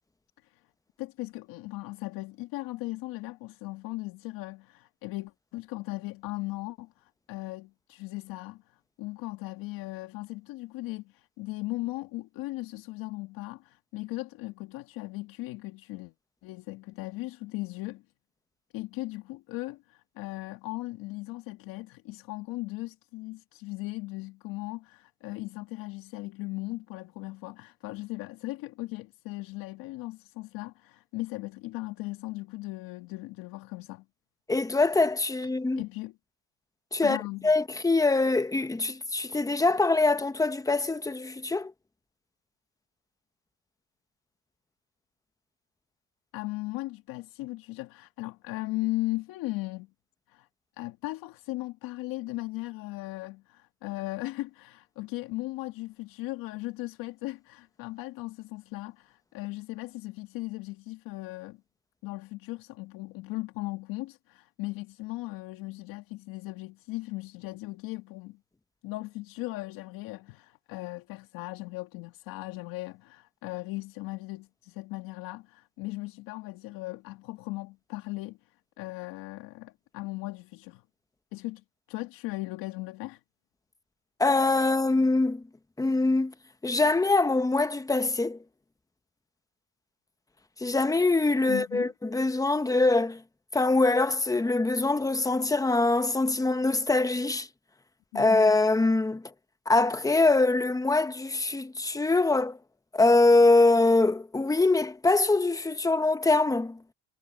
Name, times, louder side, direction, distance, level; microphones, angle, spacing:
voice 1, 1.0-16.1 16.4-18.0 18.7-34.1 35.8-36.2 37.0-37.5 46.3-49.9 50.3-50.5 50.8-61.6 62.0-68.4 68.8-80.8 81.3-83.2 91.5-91.9 98.1-98.4, left 20 dB, 70° left, 1.9 m, -37 dB
voice 2, 34.5-35.8 36.9-37.2 37.4-41.7 84.2-85.4 85.8-86.3 86.6-88.4 90.6-93.2 93.5-97.5 98.1-99.2 99.7-102.6 102.9-106.8, left 3 dB, 10° left, 1.1 m, -23 dB
supercardioid pair, 100°, 36 cm